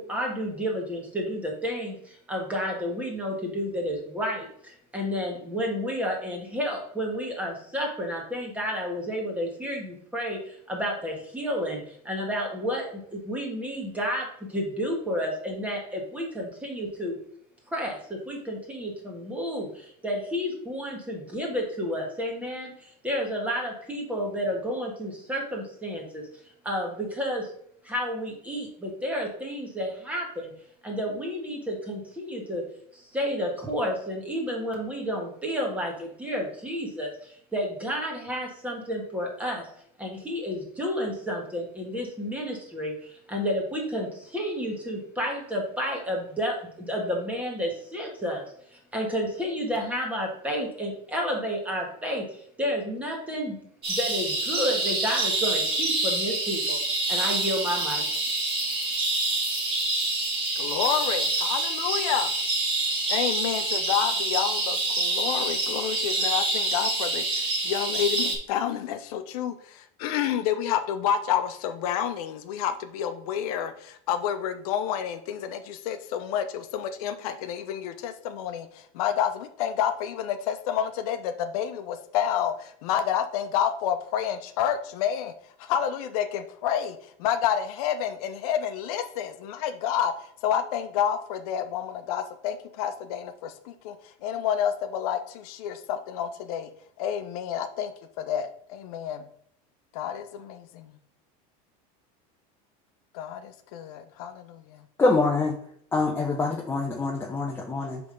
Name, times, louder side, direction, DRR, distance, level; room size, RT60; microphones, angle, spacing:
voice 1, 0.0-17.2 17.7-26.3 26.6-27.5 27.8-30.5 30.8-32.6 32.9-39.7 40.0-48.4 48.7-53.6 53.9-56.8 57.1-58.0, equal, 5° right, -1 dB, 1.4 m, -31 dB
sound 1, 53.8-68.4, right 2 dB, 30° right, 1.6 m, -27 dB
voice 2, 60.6-62.3 63.1-85.3 85.6-96.7 97.0-97.9 98.2-99.3 99.9-101.0 103.1-104.9, left 9 dB, 75° left, 9 dB, 0.7 m, -29 dB
voice 3, 105.0-105.5 105.9-108.0, left 3 dB, 10° left, -2 dB, 0.6 m, -25 dB
5.2 x 3.4 x 5.3 m, 0.66 s
supercardioid pair, 155°, 19 cm